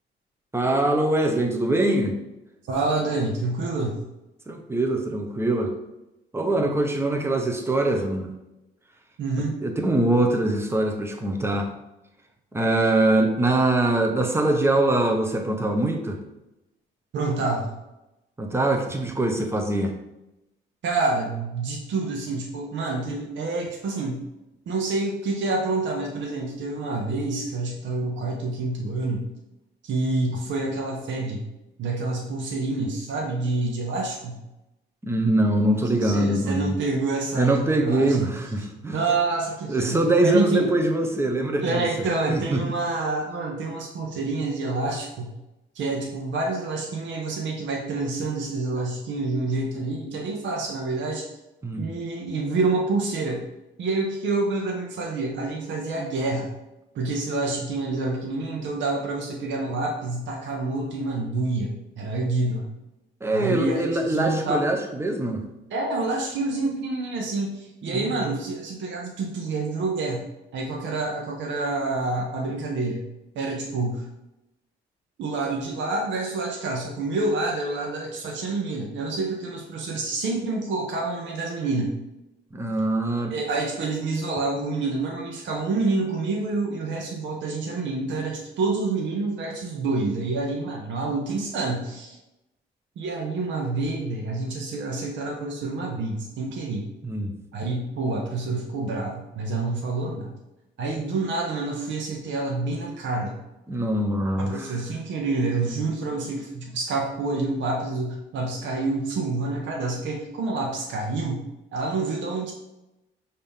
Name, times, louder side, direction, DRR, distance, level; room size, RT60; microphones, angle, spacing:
voice 1, 0.5-2.2 4.5-5.7 6.3-8.3 9.6-11.7 12.5-16.2 18.4-20.0 35.0-36.8 37.3-39.0 39.7-41.9 42.3-42.7 51.6-52.0 63.2-65.4 67.9-68.4 82.5-83.3 97.0-97.3 103.7-104.8, right 2 dB, 10° right, 3 dB, 0.7 m, -23 dB
voice 2, 2.7-4.0 9.2-9.6 17.1-17.7 20.8-24.2 24.7-29.3 29.8-31.4 31.8-34.3 35.7-38.3 38.9-40.7 41.6-45.3 45.7-51.2 51.8-53.4 53.8-56.5 56.9-62.7 63.3-64.6 65.7-70.2 70.5-73.0 73.4-74.1 75.2-81.9 83.3-92.2 93.0-96.9 97.5-100.3 100.8-103.4 104.4-111.4 111.7-112.5, right 3 dB, 70° right, -1 dB, 0.8 m, -27 dB
5.4 x 2.8 x 3.4 m, 0.94 s
cardioid pair, 90°, 20 cm